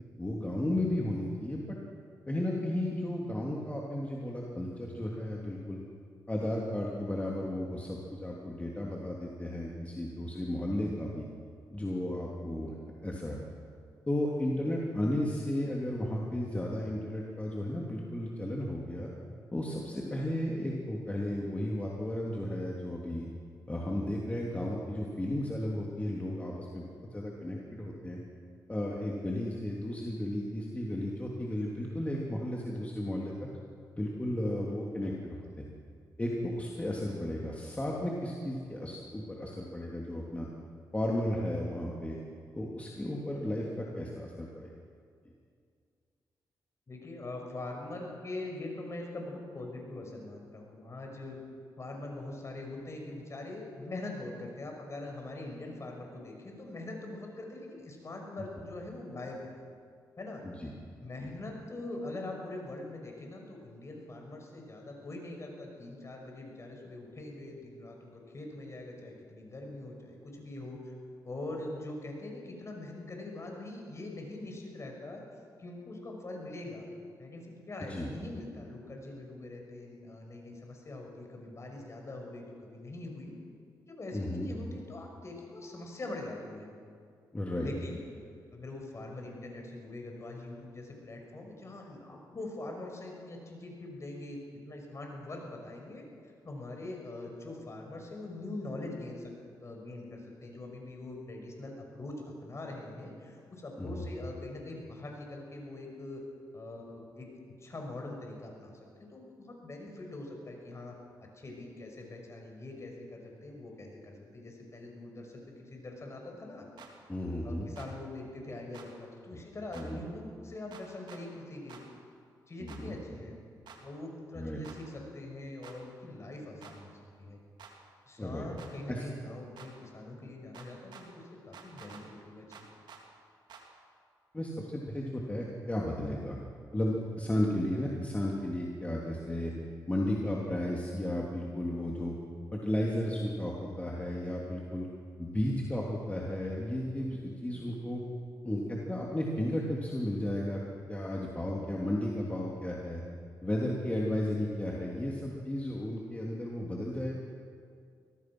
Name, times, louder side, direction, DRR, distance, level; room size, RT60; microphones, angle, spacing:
voice 1, 0.2-1.8 2.3-5.8 6.3-11.3 11.7-12.7 13.0-13.4 14.1-19.1 19.5-23.3 23.7-28.2 28.7-33.3 34.0-35.6 36.2-40.5 40.9-42.2 42.5-44.7 60.4-60.7 61.2-61.3 77.8-78.1 84.1-84.5 87.3-87.7 103.8-104.0 117.1-117.7 119.7-120.0 122.6-122.9 124.3-124.6 128.2-128.5 128.9-129.1 134.3-136.4 136.7-139.5 139.9-142.1 142.5-144.9 145.2-148.0 148.4-150.6 150.9-153.0 153.4-157.1, left 1 dB, 20° left, -3 dB, 3.0 m, -34 dB
voice 2, 46.9-51.4 51.8-59.6 60.2-60.4 61.0-70.9 71.2-75.2 75.6-76.9 77.2-83.3 83.9-86.8 87.6-88.0 88.5-96.0 96.4-99.3 99.6-102.1 102.4-106.2 106.5-107.3 107.6-108.7 109.0-110.9 111.3-116.7 117.4-121.8 122.5-123.4 123.8-126.9 127.2-127.4 128.1-132.7, left 2 dB, 40° left, 1 dB, 6.0 m, -43 dB
sound 1, 116.8-116.9 117.8-117.9 118.7-118.9 119.7-119.9 120.7-121.2 121.7-121.8 122.7-122.8 123.7-123.8 124.6-124.8 125.6-125.8 126.6-126.8 127.6-127.7 128.6-128.7 129.6-129.7 130.5-131.1 131.5-132.0 132.5-133.0 133.5-133.6, right 6 dB, 80° right, 2.7 m, -50 dB
24.0 x 18.5 x 6.2 m, 2.2 s
cardioid pair, 70°, 8 cm